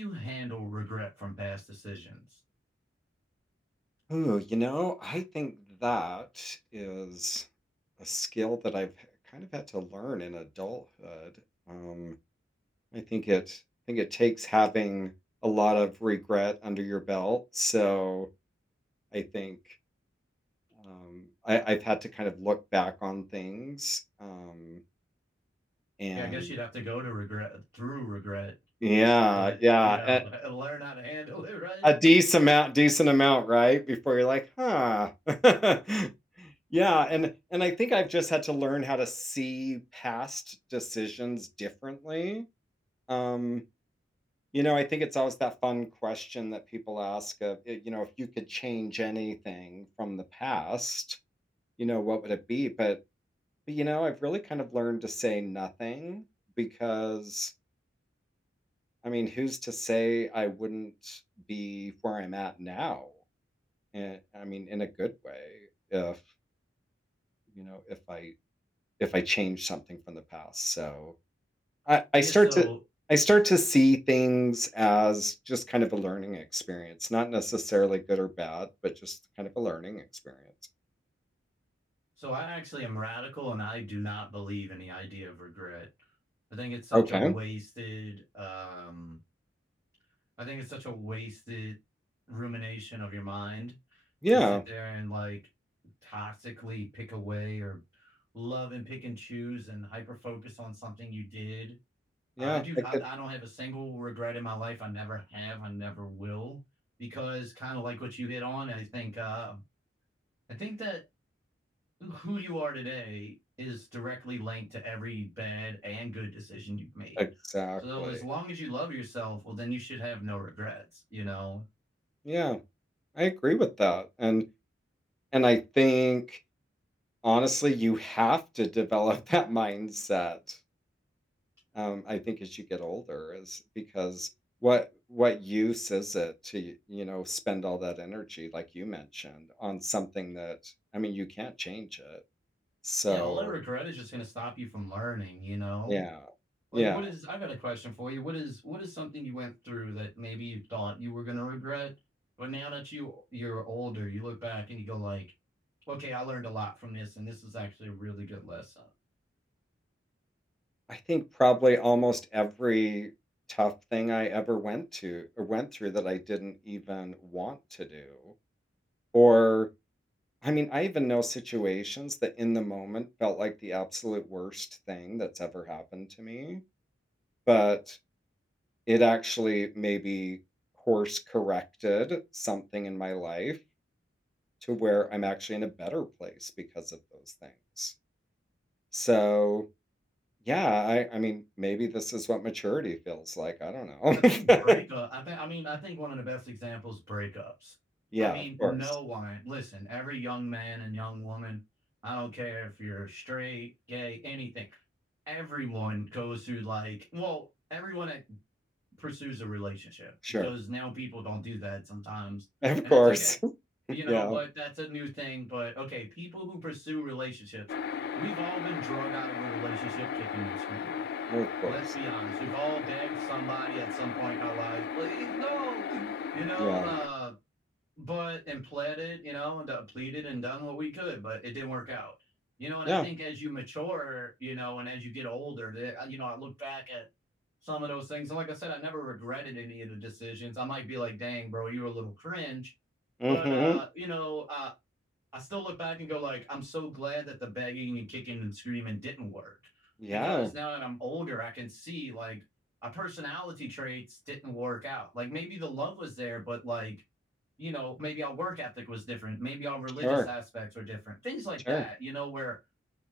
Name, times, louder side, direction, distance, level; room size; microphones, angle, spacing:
voice 1, 0.0-2.4 26.1-28.5 29.3-29.6 29.8-32.1 72.2-72.8 82.2-85.8 86.5-89.2 90.4-91.7 92.3-94.0 94.5-95.4 96.0-101.8 102.4-106.6 107.0-109.6 110.5-111.0 112.0-117.2 117.8-121.6 143.1-146.0 146.7-151.9 152.4-155.3 155.9-158.8 194.3-197.7 198.2-201.6 202.0-204.8 205.3-208.2 209.0-212.4 212.8-213.3 213.9-217.6 218.1-220.9 221.6-227.4 228.0-232.1 232.6-237.0 237.6-242.7 243.3-244.7 245.3-249.6 250.1-252.4 252.8-257.0 257.6-262.6, right 1 dB, 15° right, 1.7 m, -38 dB
voice 2, 4.1-5.5 5.8-7.4 8.0-8.9 9.3-11.3 11.7-12.1 12.9-13.6 13.9-15.1 15.4-18.3 19.1-19.6 20.8-24.8 26.0-26.5 28.8-30.2 31.8-36.1 36.4-42.4 43.1-43.6 44.5-51.0 51.8-53.0 53.7-56.2 56.6-57.5 59.0-61.2 61.5-63.1 63.9-65.7 65.9-66.2 67.6-68.3 69.0-71.1 71.9-72.7 73.1-80.3 86.9-87.3 94.2-94.6 102.4-102.6 102.9-103.0 117.2-118.2 122.2-122.6 123.2-124.5 125.3-126.4 127.2-130.6 131.7-134.3 134.6-140.6 140.9-142.2 142.8-143.5 145.9-146.2 146.7-147.0 160.9-163.1 163.5-168.2 169.1-169.7 170.4-176.6 177.5-178.0 178.9-180.4 180.9-183.6 184.7-186.5 186.9-187.0 187.4-187.5 187.8-187.9 188.9-189.7 190.5-194.8 198.1-198.8 210.2-210.5 212.6-213.5 214.1-214.4 221.3-221.8 226.6-226.9 232.9-233.1 243.2-243.8 250.0-250.5 260.0-260.3 261.7-261.8, equal, ahead, 0.7 m, -28 dB
sound 1, 217.7-227.1, left 7 dB, 55° left, 0.3 m, -35 dB
4.9 x 2.0 x 4.0 m
head